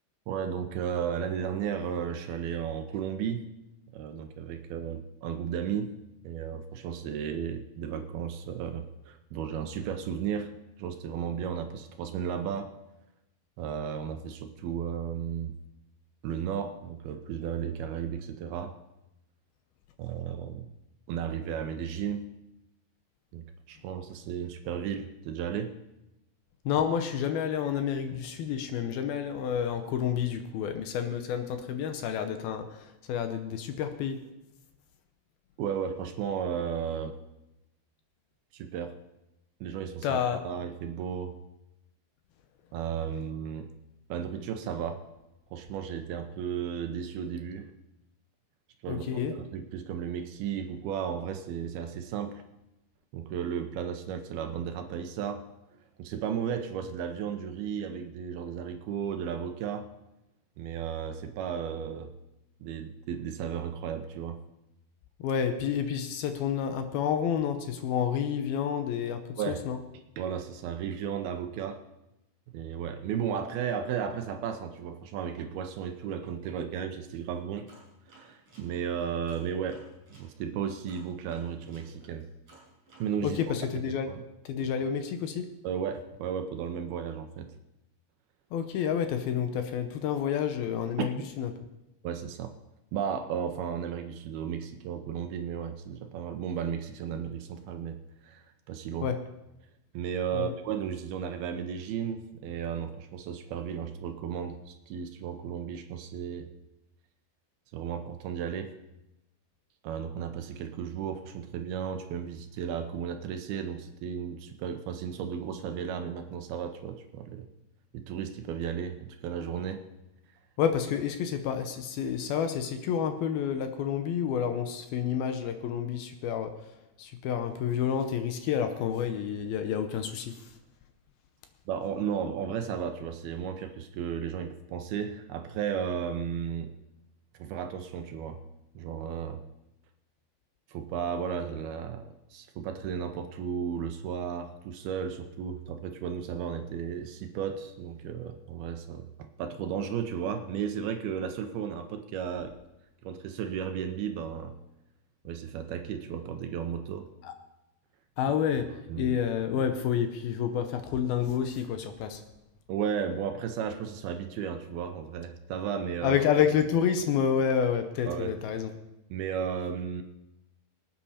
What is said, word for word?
Ouais, donc euh, l'année dernière, euh, je suis allé en Colombie, euh, donc avec euh, un groupe d'amis. Et euh, franchement, c'est des vacances euh, dont j'ai un super souvenir. Genre, c'était vraiment bien. On a passé trois semaines là-bas. Euh, on a fait surtout euh, le nord, donc euh, plus vers les Caraïbes, et cetera. Euh, on est arrivé à Medellín. Donc, franchement, ça c'est une super ville. T'es déjà allé? Non, moi je suis jamais allé en Amérique du Sud et je suis même jamais allé en, euh, en Colombie du coup, ouais. Mais ça me, ça me tente très bien, ça a l'air d'être un, ça a l'air d'être des super pays. Ouais, ouais, franchement, euh, super. Les gens ils sont T'as, sympas, il fait beau. Euh, la nourriture, ça va. Franchement, j'ai été un peu déçu au début. Je pourrais ok. m'attendre à un truc plus comme le Mexique ou quoi. En vrai, c'est c'est assez simple. Donc, euh, le plat national, c'est la bandeja paisa. Donc, c'est pas mauvais, tu vois. C'est de la viande, du riz avec des, genre des haricots, de l'avocat. Mais euh, c'est pas euh, des, des, des saveurs incroyables, tu vois. Ouais, et puis, et puis ça tourne un un peu en rond, non? C'est souvent riz, viande et un peu de Ouais, sauce, non? voilà, c'est ça. Riz, viande, avocat. Et ouais. Mais bon, après, après, après ça passe, hein, tu vois. Franchement, avec les poissons et tout, la Conte Caribe, ça c'était grave bon. Mais, euh, mais ouais, bon, c'était pas aussi bon que la nourriture mexicaine. Mais donc j'y Ok, pense parce que à t'es chaque déjà, fois. t'es déjà allé au Mexique aussi? Euh, ouais, ouais, ouais, pendant le même voyage en fait. Ok, ah ouais, t'as fait donc t'as fait tout un voyage euh, en Amérique du Sud un peu. Ouais, c'est ça. Bah, euh, enfin, en Amérique du Sud, au Mexique et en Colombie, mais ouais, c'est déjà pas mal. Bon, bah, le Mexique, c'est en Amérique centrale, mais c'est pas si loin. Ouais. Mais euh, ouais, donc je disais, on est arrivé à Medellín, et euh, non, franchement, c'est une super ville, hein, je te recommande. Si tu, si tu vas en Colombie, je pense que c'est c'est vraiment important d'y aller. Euh, donc, on a passé quelques jours, franchement, très bien. Tu peux même visiter la Comuna treize, donc c'était une super, enfin, c'est une sorte de grosse favela, mais maintenant ça va, tu vois, tu vois, les, les touristes, ils peuvent y aller, en tout cas la journée. Ouais, parce que est-ce que c'est pas, c'est, c'est- ça va, c'est sécure un peu le- la Colombie ou alors on se fait une image de la Colombie super, super un peu violente et risquée alors qu'en vrai il y, a, il y a aucun souci. Bah, en- non, en vrai, ça va, tu vois, c'est moins pire que ce que les gens ils peuvent penser. Après, euh, faut faire attention, tu vois. Genre, euh, faut pas, voilà, la- faut pas traîner n'importe où le soir, tout seul, surtout. Après, tu vois, nous, ça va, on était six potes, donc euh, en vrai, ça pas trop dangereux, tu vois. Mais c'est vrai que la seule fois où on a un pote qui a qui est rentré seul du Airbnb, ben, ouais, il s'est fait attaquer, tu vois, par des gars en moto. Ah ouais, et euh, ouais, faut, et puis il faut pas faire trop le dingo aussi quoi sur place. Ouais, bon, après ça, je pense qu'ils sont habitués, hein, tu vois, en vrai. Ça va, mais. euh, Avec, avec le tourisme, ouais, ouais, ouais, peut-être, ouais, ouais. t'as raison. Mais, euh,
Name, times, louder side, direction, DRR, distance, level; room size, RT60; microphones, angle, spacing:
voice 1, 0.3-3.5 3.9-5.9 6.2-10.5 10.8-12.7 13.6-15.5 16.2-18.8 20.0-20.7 21.1-22.3 23.3-25.7 35.6-37.2 38.5-39.0 39.6-40.2 40.4-41.4 42.7-43.7 44.1-45.0 45.5-47.7 48.8-52.4 53.1-55.4 56.0-59.9 60.6-62.1 62.6-64.4 69.4-69.6 70.2-71.8 72.5-77.7 78.1-79.8 80.1-82.3 83.0-83.4 83.9-84.2 85.6-87.5 91.0-91.1 92.0-92.5 92.9-99.1 99.9-106.5 107.7-108.7 109.8-117.5 117.9-119.8 131.7-136.7 137.4-138.4 138.8-139.5 140.7-152.6 153.0-154.5 155.2-157.1 158.9-159.2 162.7-166.2 168.1-168.4 169.1-170.0, right 8 dB, 75° right, 7 dB, 2.4 m, -34 dB
voice 2, 26.7-34.2 40.0-40.5 48.9-49.3 65.2-69.8 83.2-84.1 84.5-85.5 88.5-91.5 99.0-99.2 100.3-100.5 120.6-126.5 127.0-130.5 157.2-157.3 158.2-158.7 159.0-162.2 166.0-168.7, left 8 dB, 75° left, 7 dB, 2.5 m, -29 dB
sound 1, 77.7-80.3 80.9-83.5, right 3 dB, 35° right, 6.5 m, -56 dB
24.5 x 9.0 x 4.2 m, 0.92 s
omnidirectional pair, 4.8 m